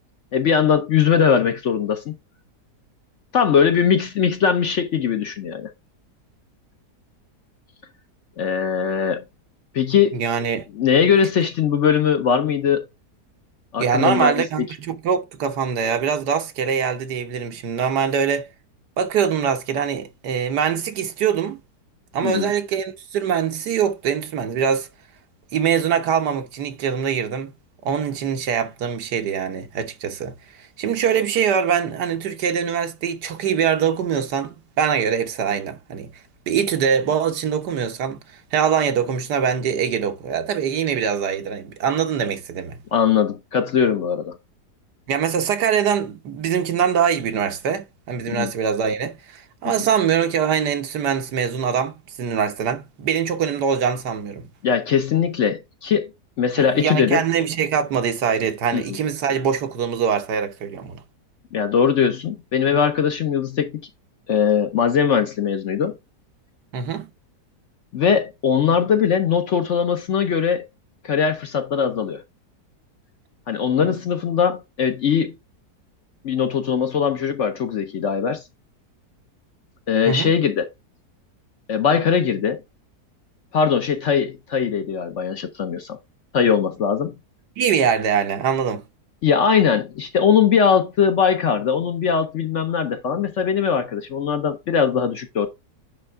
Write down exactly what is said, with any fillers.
E, bir yandan yüzme de vermek zorundasın. Tam böyle bir mix, mixlenmiş şekli gibi düşün yani. Ee, peki Yani neye göre seçtin bu bölümü? Var mıydı ya aklında normalde kanka mühendislik? çok yoktu kafamda ya. Biraz rastgele geldi diyebilirim şimdi. Normalde öyle bakıyordum rastgele. Hani e, mühendislik istiyordum. Hı Ama hı. özellikle endüstri mühendisi yoktu. Endüstri mühendisi biraz mezuna kalmamak için ilk yılımda girdim. Onun için şey yaptığım bir şeydi yani açıkçası. Şimdi şöyle bir şey var, ben hani Türkiye'de üniversiteyi çok iyi bir yerde okumuyorsan bana göre hepsi aynı. Hani bir İTÜ'de, Boğaziçi'nde okumuyorsan he Alanya'da okumuşsun bence Ege'de oku. Ya tabii Ege yine biraz daha iyidir. Hani anladın demek istediğimi. Anladım. Katılıyorum bu arada. Ya mesela Sakarya'dan bizimkinden daha iyi bir üniversite. Hani bizim Hı hı. üniversite biraz daha yeni. Ama sanmıyorum ki aynı endüstri mühendisi mezun adam sizin üniversiteden benim çok önümde olacağını sanmıyorum. Ya kesinlikle ki mesela İTÜ Yani dedin. kendine bir şey katmadıysa ayrı. Hı Hani hı. ikimiz sadece boş okuduğumuzu varsayarak söylüyorum bunu. Ya doğru diyorsun. Benim ev arkadaşım Yıldız Teknik e, malzeme mühendisliği mezunuydu. Hı hı. Ve onlarda bile not ortalamasına göre kariyer fırsatları azalıyor. Hani onların sınıfında evet iyi bir not ortalaması olan bir çocuk var. Çok zekiydi Ayvers. Hı E, hı. şeye girdi. E, Baykar'a girdi. Pardon şey Tay, Tay'deydi galiba yanlış hatırlamıyorsam. Tay olması lazım. İyi bir yerde yani, anladım. Ya aynen işte onun bir altı Baykar'da, onun bir altı bilmem nerede falan. Mesela benim ev arkadaşım onlardan biraz daha düşük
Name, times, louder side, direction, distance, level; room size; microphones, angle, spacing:
voice 1, 0.3-2.2 3.3-5.7 8.4-9.2 9.7-10.2 10.7-12.8 13.7-14.4 22.2-22.5 42.9-44.3 48.3-48.5 49.6-49.7 54.6-56.1 56.4-57.2 58.7-59.0 61.5-63.9 64.3-65.9 67.9-70.7 71.0-72.2 73.5-75.4 76.2-78.4 79.9-80.7 81.7-82.6 83.5-86.0 86.3-87.2 89.2-95.5, left 7 dB, 55° left, 0.9 m, -20 dB
voice 2, 10.1-10.6 13.8-18.5 19.0-21.6 22.1-24.9 25.5-27.5 27.8-30.3 30.8-36.1 36.5-38.2 38.5-42.8 45.1-54.5 56.6-61.0 66.7-67.1 80.0-80.3 87.6-88.8, right 7 dB, 80° right, 1.6 m, -23 dB
10.0 x 3.5 x 3.5 m
omnidirectional pair, 1.8 m